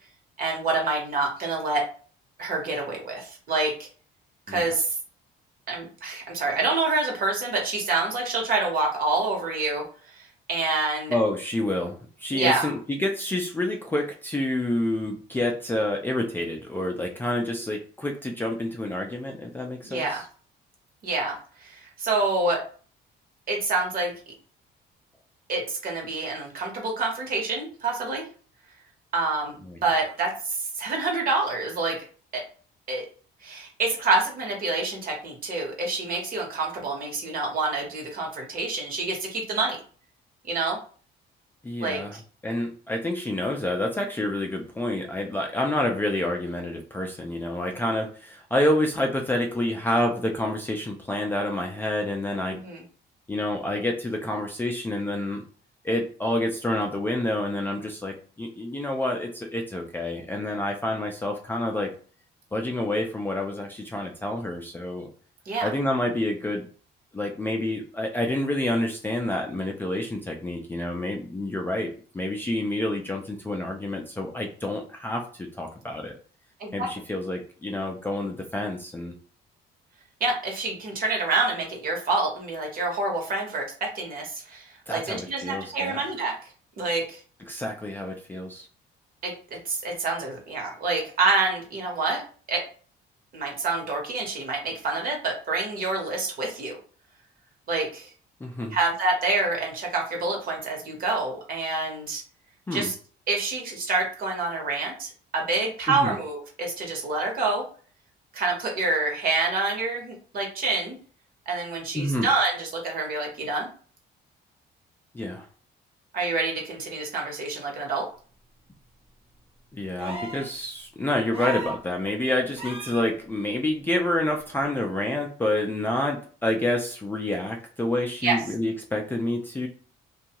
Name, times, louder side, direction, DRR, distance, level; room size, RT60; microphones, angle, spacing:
voice 1, 0.4-1.8 2.4-3.9 4.5-5.0 5.7-11.1 12.3-12.7 19.9-20.2 21.0-21.3 21.6-22.6 23.5-24.1 25.5-28.3 29.1-29.6 29.8-32.0 32.3-32.4 32.9-33.0 33.4-39.8 40.4-40.8 41.8-42.2 52.5-52.8 65.5-65.7 76.6-76.9 80.2-86.3 86.8-87.2 89.2-92.2 92.5-92.6 93.3-96.8 97.7-98.1 98.7-102.2 102.7-102.9 103.3-107.6 108.3-111.0 111.5-113.7 116.1-118.0 128.2-128.4, right 3 dB, 50° right, 1 dB, 1.0 m, -27 dB
voice 2, 11.1-20.2 29.7-29.8 41.6-42.2 42.4-52.6 53.3-55.4 55.8-61.9 62.5-65.1 65.6-66.7 67.1-76.1 76.7-79.1 84.9-86.0 87.5-88.7 98.4-98.8 102.7-102.9 105.9-106.2 111.9-112.3 115.1-115.5 119.7-129.7, left 1 dB, 10° left, 1 dB, 0.3 m, -28 dB
sound 1, 120.0-120.5 121.3-121.8 122.6-123.1 124.5-124.6, right 2 dB, 30° right, 0.7 m, -35 dB
2.6 x 2.3 x 2.9 m, 0.42 s
cardioid pair, 135°, 18 cm